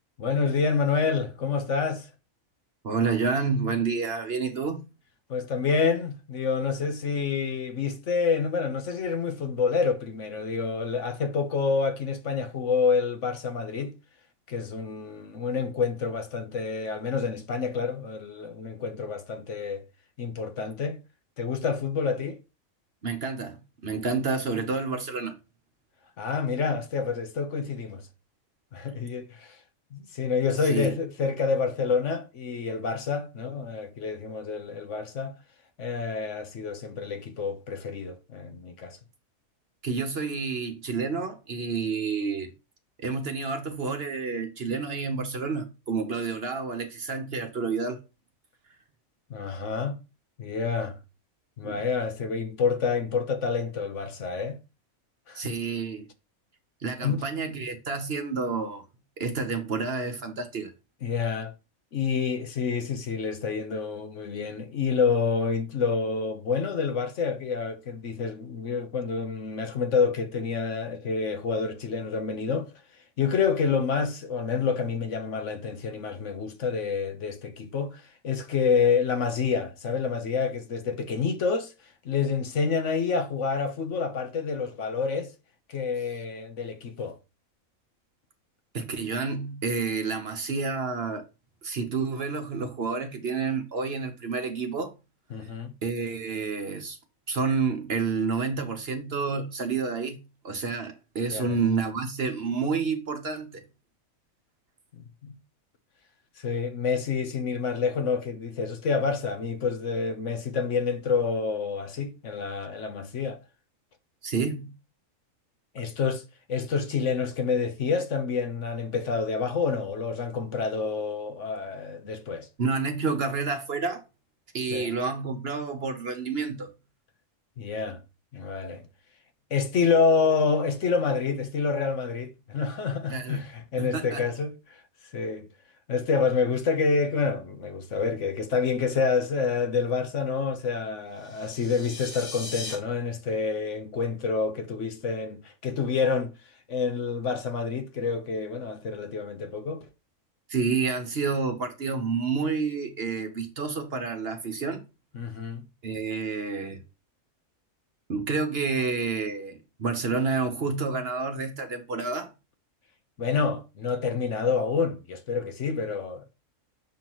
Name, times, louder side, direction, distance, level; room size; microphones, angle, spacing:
voice 1, 0.2-2.1 5.3-13.9 14.5-19.9 20.2-21.0 21.4-22.4 26.2-28.1 28.7-29.6 29.9-35.3 35.8-39.0 49.3-50.0 50.4-51.0 51.6-54.6 55.3-55.4 57.0-57.2 61.0-61.5 61.9-72.7 73.2-81.7 82.0-85.3 85.7-87.2 95.3-95.7 101.3-101.6 104.9-105.3 106.4-113.4 115.7-116.2 116.5-122.5 124.7-124.9 127.6-128.0 128.3-128.9 129.5-134.8 135.1-135.5 135.9-146.3 146.7-149.9 155.1-155.6 163.2-166.3, left 5 dB, 60° left, 1.2 m, -28 dB
voice 2, 2.8-4.8 23.0-25.4 30.6-31.0 39.8-42.5 43.0-48.0 51.6-51.8 55.3-56.0 56.8-58.8 59.2-60.7 88.7-91.3 91.6-94.9 95.8-97.0 97.3-100.2 100.4-103.6 114.2-114.7 122.6-124.0 124.5-126.7 133.1-133.4 133.8-134.3 150.5-154.8 155.8-156.8 158.1-162.3, right 4 dB, 50° right, 1.1 m, -29 dB
sound 1, 141.2-142.8, left 3 dB, 40° left, 1.8 m, -39 dB
7.1 x 5.8 x 3.0 m
omnidirectional pair, 1.5 m